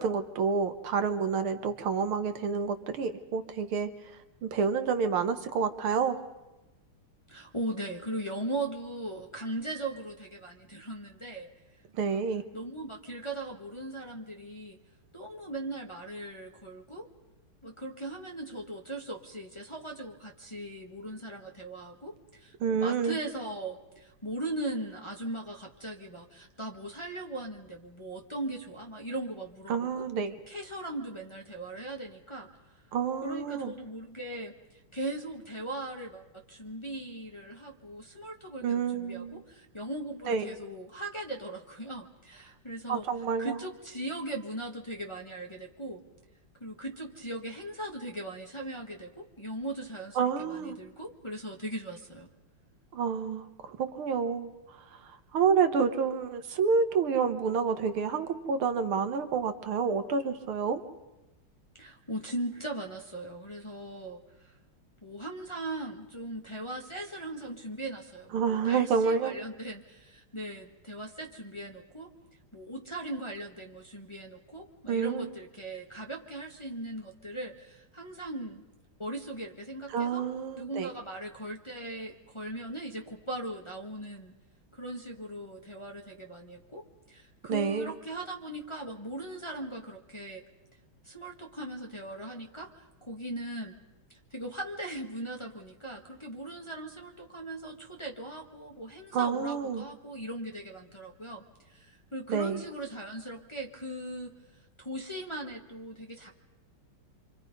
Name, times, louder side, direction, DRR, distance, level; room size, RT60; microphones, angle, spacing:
voice 1, 0.0-3.9 4.4-6.2 11.9-12.5 22.6-23.2 29.7-30.3 32.9-33.7 38.6-39.4 40.3-40.5 42.9-43.6 50.2-50.8 52.9-60.8 68.3-69.3 74.9-75.3 79.9-80.9 87.5-87.9 99.1-99.8 102.3-102.6, right 6 dB, 80° right, 8 dB, 2.1 m, -29 dB
voice 2, 7.3-11.5 12.0-12.2 12.5-14.8 15.1-17.1 17.6-30.1 30.5-32.5 33.2-43.1 43.4-46.0 46.6-52.3 61.8-64.5 65.0-72.1 72.5-78.6 79.0-80.2 80.6-84.3 84.7-90.4 91.0-93.8 94.1-104.3 104.8-106.3, right 1 dB, 15° left, -1 dB, 1.5 m, -39 dB
28.0 x 25.0 x 5.3 m, 1.0 s
omnidirectional pair, 2.3 m